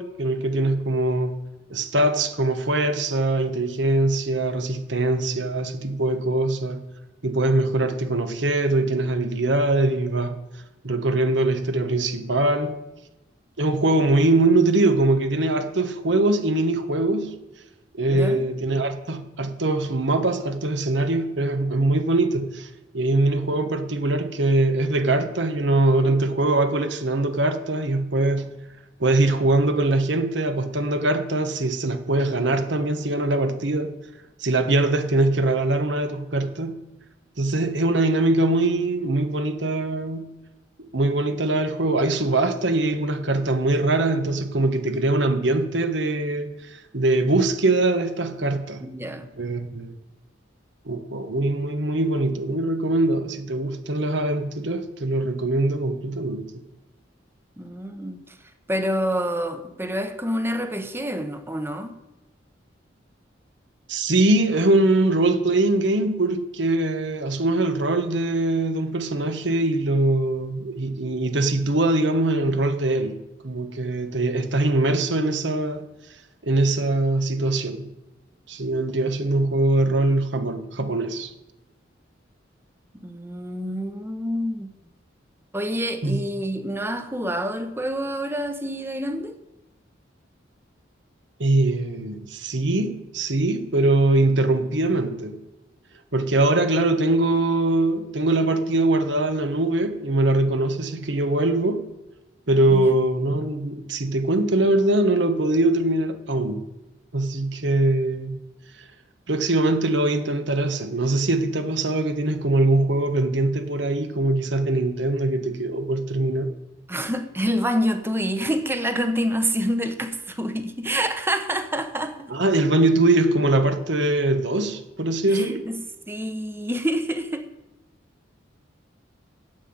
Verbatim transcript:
en el que tienes como stats como fuerza, inteligencia, resistencia, ese tipo de cosas, y puedes mejorarte con objetos y tienes habilidades y vas recorriendo la historia principal. Es un juego muy, muy nutrido, como que tiene hartos juegos y minijuegos, ¿Ya? eh, tiene hartos, hartos mapas, hartos escenarios, es, es muy bonito. Y hay un minijuego en particular que es de cartas y uno durante el juego va coleccionando cartas y después puedes ir jugando con la gente, apostando cartas, si se las puedes ganar también si ganas la partida. Si la pierdes tienes que regalar una de tus cartas. Entonces es una dinámica muy, muy bonita, muy bonita la del juego. Hay subastas y hay unas cartas muy raras, entonces como que te crea un ambiente de, de búsqueda de estas cartas. Ya. Eh, un juego muy, muy, muy bonito, muy recomendado. Si te gustan las aventuras, te lo recomiendo completamente. Mm. Pero, pero es como un R P G, ¿no? ¿O no? Sí, es un role-playing game porque asumes el rol de, de un personaje y, lo, y, y te sitúa, digamos, en el rol de él. Como que te, estás inmerso en esa, en esa situación. Sí, vendría siendo un juego de rol japon- japonés. Mm. Oye, ¿y no has jugado el juego ahora así de grande? Eh, sí, sí, pero interrumpidamente. Porque ahora, claro, tengo, tengo la partida guardada en la nube y me la reconoce si es que yo vuelvo, Ya. pero no, si te cuento la verdad, no lo he podido terminar aún. Así que próximamente lo voy a intentar hacer. No sé si a ti te ha pasado que tienes como algún juego pendiente por ahí, como quizás de Nintendo que te quedó por terminar. El Banjo-Tooie, que es la continuación del Kazooie. Ah, el Banjo-Tooie es como la parte dos, por así decirlo. Sí.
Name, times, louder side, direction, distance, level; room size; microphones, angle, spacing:
voice 1, 0.0-1.4 1.7-6.8 7.2-10.4 10.8-12.8 13.6-17.3 18.0-22.7 22.9-28.5 29.0-33.9 34.4-36.8 37.4-40.3 40.8-48.8 49.4-49.9 50.9-56.4 63.9-73.2 73.4-75.9 76.4-77.9 78.5-81.3 86.0-86.2 91.4-95.4 96.1-101.9 102.5-106.7 107.1-108.4 109.3-116.5 122.3-125.6, right 2 dB, 70° right, 1.2 m, -22 dB
voice 2, 18.1-18.4 48.8-49.3 57.6-58.2 58.7-61.9 83.0-84.7 85.5-89.4 102.7-102.9 116.9-122.3 125.3-125.8 126.1-127.5, equal, 10° right, 0.9 m, -27 dB
9.2 x 7.9 x 8.9 m
head